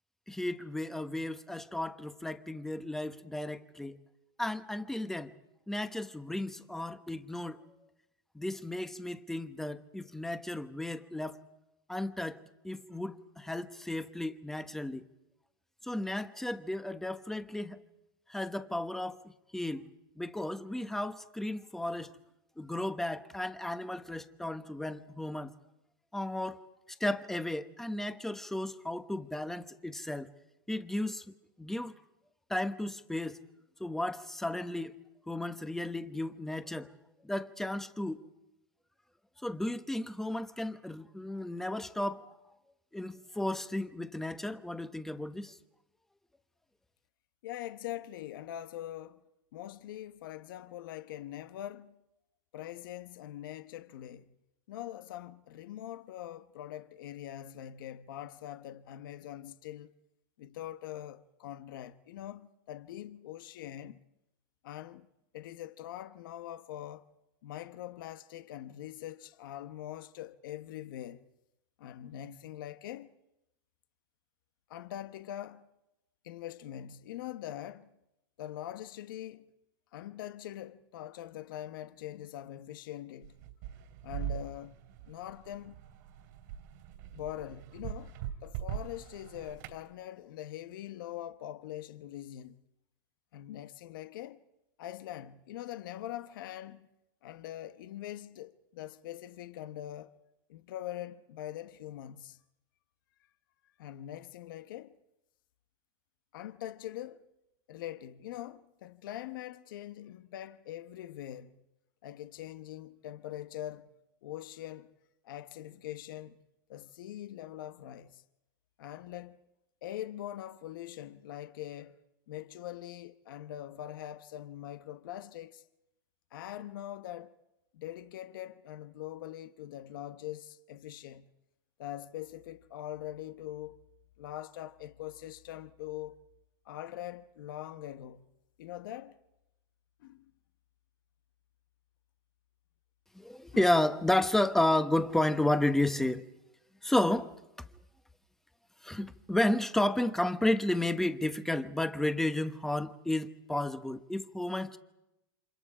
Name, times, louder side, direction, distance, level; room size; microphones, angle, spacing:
voice 1, 0.3-4.0 4.4-5.3 5.7-7.6 8.3-11.4 11.9-15.0 15.8-17.8 18.3-19.9 20.2-22.1 22.6-25.5 26.1-26.6 26.9-30.3 30.7-31.2 31.6-31.9 32.5-33.4 33.8-35.0 35.3-36.9 37.2-38.2 39.4-42.3 42.9-45.6 143.1-146.2 146.8-147.7 148.8-154.8, left 1 dB, 5° left, 1.0 m, -33 dB
voice 2, 47.4-49.2 49.5-52.0 52.5-54.3 54.7-59.9 60.4-64.0 64.6-65.1 65.3-67.1 67.4-71.2 71.8-73.1 74.7-75.7 76.2-77.9 78.4-79.5 79.9-83.4 84.0-84.8 85.1-85.7 87.1-88.1 88.4-92.6 93.3-94.4 94.8-96.9 97.2-100.1 100.5-102.4 103.8-105.0 106.3-107.2 107.7-111.6 112.0-113.9 114.2-114.9 115.2-116.4 116.7-118.2 118.8-119.4 119.8-122.0 122.3-125.6 126.3-127.3 127.7-131.3 131.8-133.8 134.2-136.2 136.6-138.3 138.6-139.2 140.0-140.3 143.5-143.6, left 12 dB, 70° left, 1.0 m, -43 dB
sound 1, 83.2-89.8, right 11 dB, 60° right, 3.0 m, -41 dB
29.5 x 26.5 x 5.0 m
supercardioid pair, 140°, 11 cm